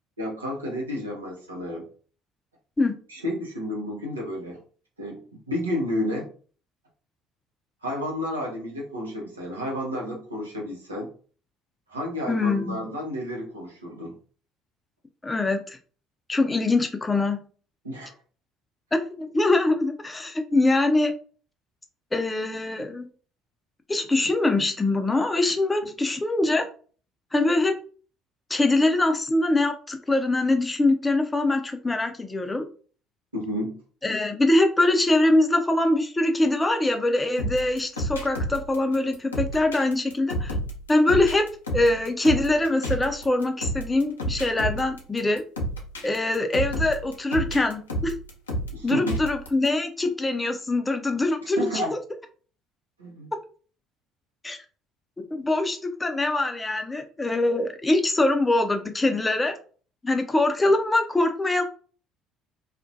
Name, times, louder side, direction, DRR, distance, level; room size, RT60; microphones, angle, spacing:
voice 1, 0.2-1.9 3.1-4.6 5.0-6.3 7.8-11.1 11.9-14.1 17.8-18.1 33.3-33.8 48.7-49.2 51.6-51.9 53.0-53.3, left 1 dB, 90° right, -2 dB, 0.7 m, -31 dB
voice 2, 12.3-12.8 15.2-15.8 16.3-17.4 18.9-21.1 22.1-23.1 23.9-26.7 27.3-27.8 28.5-32.7 34.0-40.5 40.9-45.4 46.0-48.1 48.8-52.0 54.4-54.6 55.3-59.6 60.0-61.6, left 2 dB, 20° left, 7 dB, 0.5 m, -23 dB
sound 1, 37.4-49.7, right 1 dB, 85° left, 0.5 m, -31 dB
2.4 x 2.1 x 2.6 m, 0.40 s
figure-of-eight pair, 55°, 0 cm